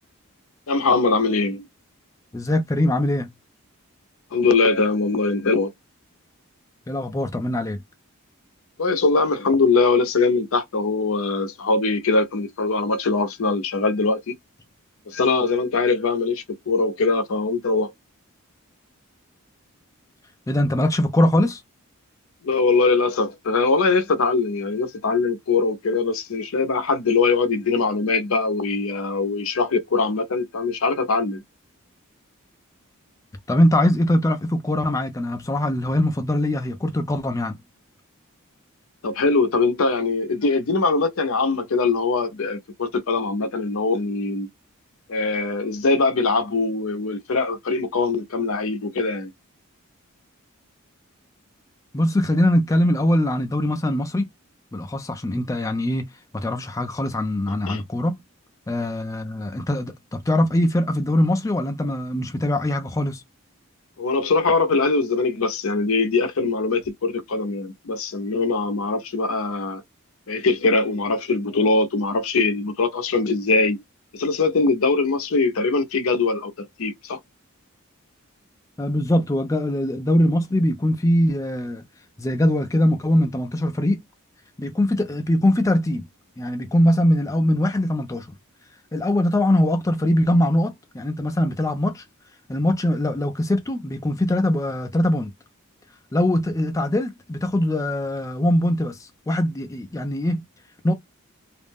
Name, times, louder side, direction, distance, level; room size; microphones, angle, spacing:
voice 1, 0.7-1.7 4.3-5.7 8.8-14.3 15.1-17.9 22.4-31.4 39.0-44.5 45.1-49.3 57.7-57.8 64.0-69.8 70.3-73.8 74.1-77.2, left 3 dB, 70° left, 0.6 m, -22 dB
voice 2, 2.3-3.3 6.9-7.8 20.5-21.6 33.5-37.6 51.9-54.3 54.7-56.0 56.3-58.2 58.7-63.2 78.8-81.8 82.2-84.0 84.6-86.0 86.4-88.3 88.9-92.1 92.5-95.3 96.1-100.4 100.8-100.9, left 1 dB, 15° left, 0.3 m, -22 dB
2.4 x 2.0 x 3.3 m
head